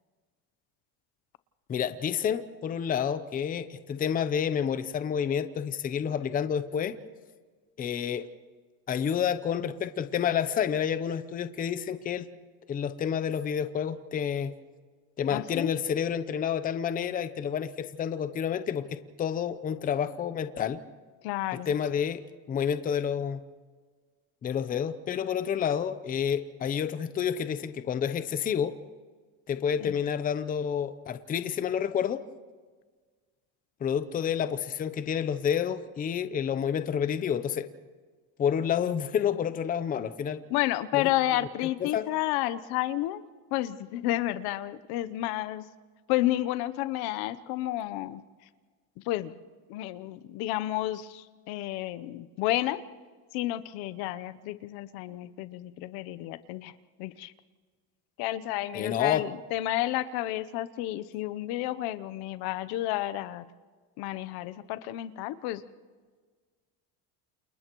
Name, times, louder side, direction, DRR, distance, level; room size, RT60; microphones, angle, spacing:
voice 1, 1.7-7.0 7.8-8.2 8.9-12.3 12.7-14.5 15.2-20.8 21.7-22.2 22.5-23.4 24.4-28.7 29.5-32.2 33.8-37.7 38.4-40.4 40.9-41.1 41.8-42.1 58.7-59.2, left 8 dB, 20° left, 11 dB, 0.7 m, -29 dB
voice 2, 15.3-15.7 21.2-21.7 29.8-30.0 40.5-43.2 43.5-45.6 46.1-48.2 49.0-49.3 49.7-52.8 53.3-56.7 57.0-57.3 58.2-63.5 64.0-65.6, left 15 dB, 70° left, 14 dB, 0.9 m, -31 dB
29.0 x 29.0 x 3.1 m, 1.5 s
cardioid pair, 155°, 39 cm